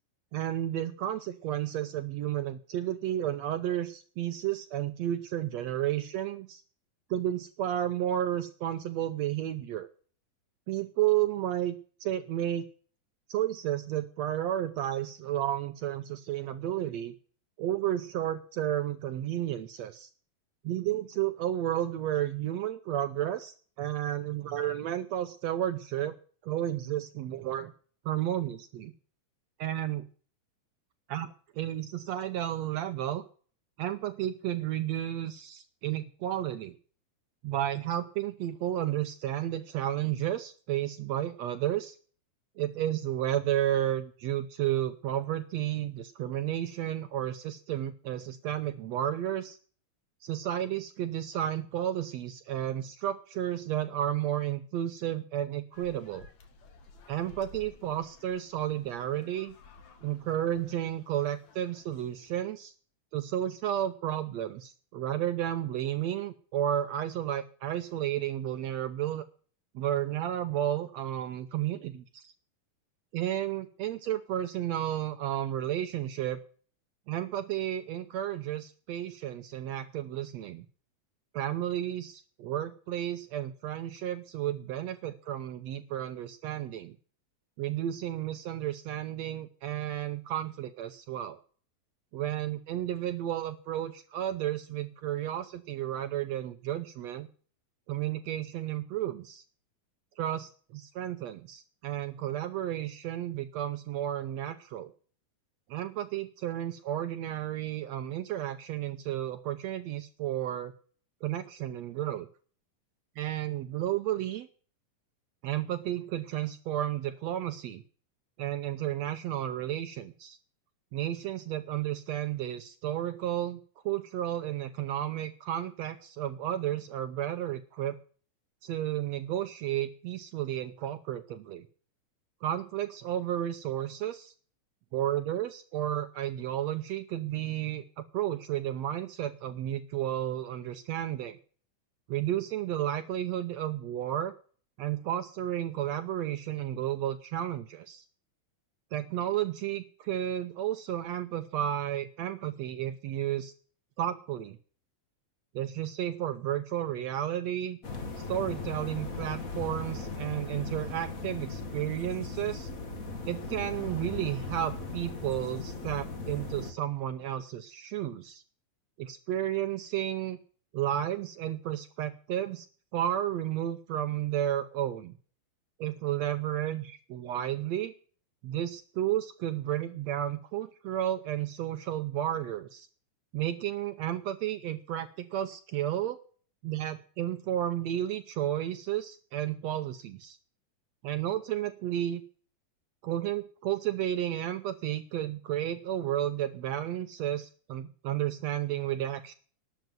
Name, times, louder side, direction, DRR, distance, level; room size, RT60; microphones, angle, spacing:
voice 1, 0.3-6.6 7.1-9.9 10.7-12.7 13.3-17.1 17.6-20.1 20.6-26.1 26.4-27.7 28.0-28.9 29.6-30.0 31.1-33.2 33.8-36.8 37.4-42.0 42.6-49.6 50.2-56.3 57.1-59.5 60.0-62.7 63.1-69.2 69.7-72.3 73.1-76.4 77.1-80.7 81.3-87.0 87.6-91.4 92.1-97.3 97.9-99.4 100.2-104.9 105.7-110.7 111.2-112.3 113.2-114.5 115.4-117.8 118.4-120.4 120.9-123.6 123.8-127.9 128.6-131.7 132.4-134.3 134.9-141.4 142.1-144.3 144.8-148.0 148.9-153.5 154.0-154.6 155.5-157.8 158.2-162.7 163.2-168.4 169.0-170.4 170.7-172.7 172.9-175.1 175.8-177.9 178.4-182.9 183.3-186.2 186.6-190.4 191.0-192.2 193.0-199.3, right 12 dB, 75° right, 10 dB, 1.6 m, -32 dB
sound 1, 55.7-62.3, left 4 dB, 60° left, 3.0 m, -55 dB
sound 2, 157.8-166.7, left 3 dB, 35° left, 1.6 m, -38 dB
12.0 x 7.9 x 9.3 m, 0.42 s
omnidirectional pair, 3.8 m